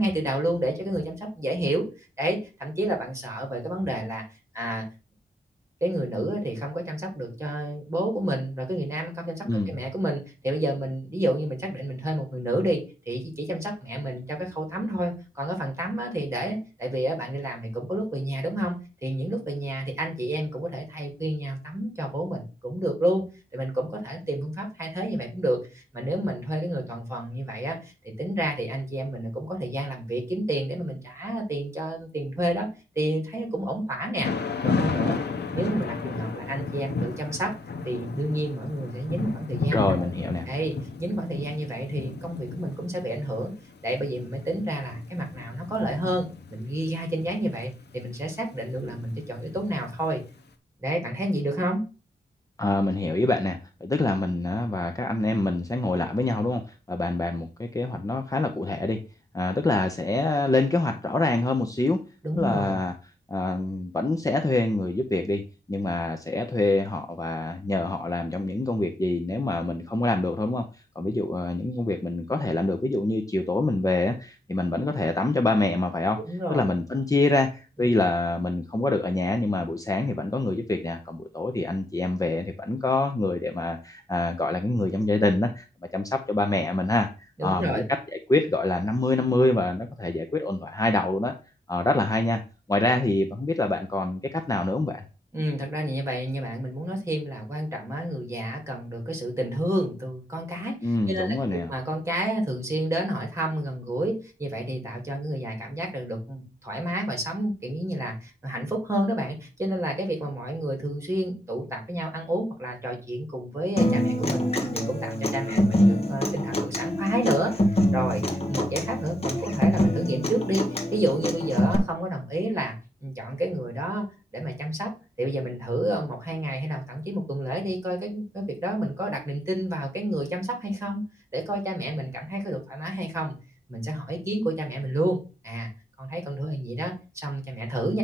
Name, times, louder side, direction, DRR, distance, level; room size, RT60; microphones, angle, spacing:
voice 1, 0.0-1.8 2.2-4.2 4.5-4.8 5.8-23.2 23.5-32.7 33.0-34.3 34.6-35.2 35.5-37.5 37.8-40.1 40.5-40.7 41.0-43.5 43.8-50.2 50.8-51.8 62.2-62.7 76.2-76.6 77.8-77.9 87.4-87.8 95.3-114.5 114.7-117.5 117.9-120.6 120.9-122.7 123.0-124.1 124.3-124.9 125.2-131.0 131.3-133.3 133.7-135.7 136.0-138.0, right 1 dB, 15° right, 2 dB, 2.6 m, -30 dB
Thunder / Rain, 34.2-50.2, left 4 dB, 75° left, 1.0 m, -33 dB
voice 2, 39.7-40.5 52.6-59.0 59.3-62.0 62.4-62.9 63.3-65.4 65.7-70.6 71.0-76.2 76.5-85.6 85.9-87.8 88.3-91.3 91.7-92.4 92.7-95.0 100.8-101.7, left 2 dB, 20° left, 4 dB, 0.8 m, -26 dB
Human voice / Acoustic guitar, 113.8-121.8, equal, 35° left, 1.6 m, -25 dB
8.8 x 3.4 x 5.8 m, 0.32 s
wide cardioid pair, 140°, 17 cm